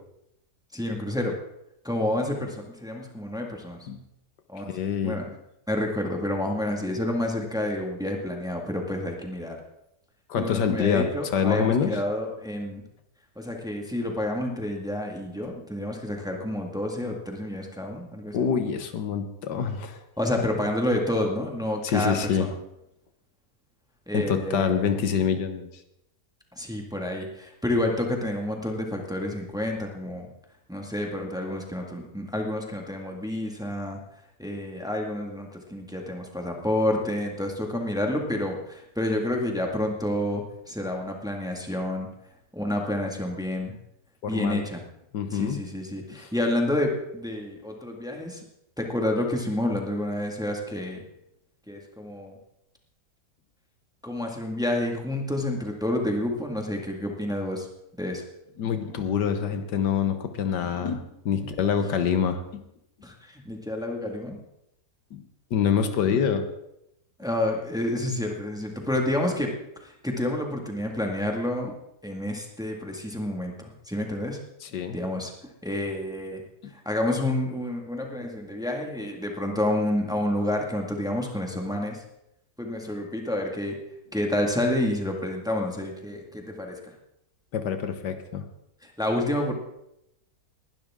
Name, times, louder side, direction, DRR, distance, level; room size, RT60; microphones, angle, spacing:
voice 1, 0.7-1.3 1.8-3.8 4.5-4.7 5.0-5.2 5.7-9.6 10.4-12.8 13.4-18.5 20.2-22.5 24.1-24.9 26.6-30.3 30.7-34.0 34.4-42.1 42.5-43.7 44.2-44.8 45.3-48.4 48.8-51.0 51.7-52.4 54.0-57.7 58.0-58.2 63.0-64.4 67.2-69.5 69.8-71.7 72.0-74.4 74.9-75.3 75.6-76.4 76.9-82.0 82.6-83.8 84.1-86.9 88.8-89.5, left 1 dB, ahead, 1 dB, 1.8 m, -29 dB
voice 2, 4.7-5.3 10.3-12.0 18.3-20.0 21.8-22.5 24.1-25.7 44.2-44.7 45.1-45.6 46.1-46.3 58.6-62.6 65.1-65.2 65.5-66.4 74.6-75.0 76.6-76.7 87.5-88.4, left 7 dB, 85° left, 8 dB, 1.7 m, -26 dB
20.0 x 12.0 x 3.7 m, 0.82 s
omnidirectional pair, 1.8 m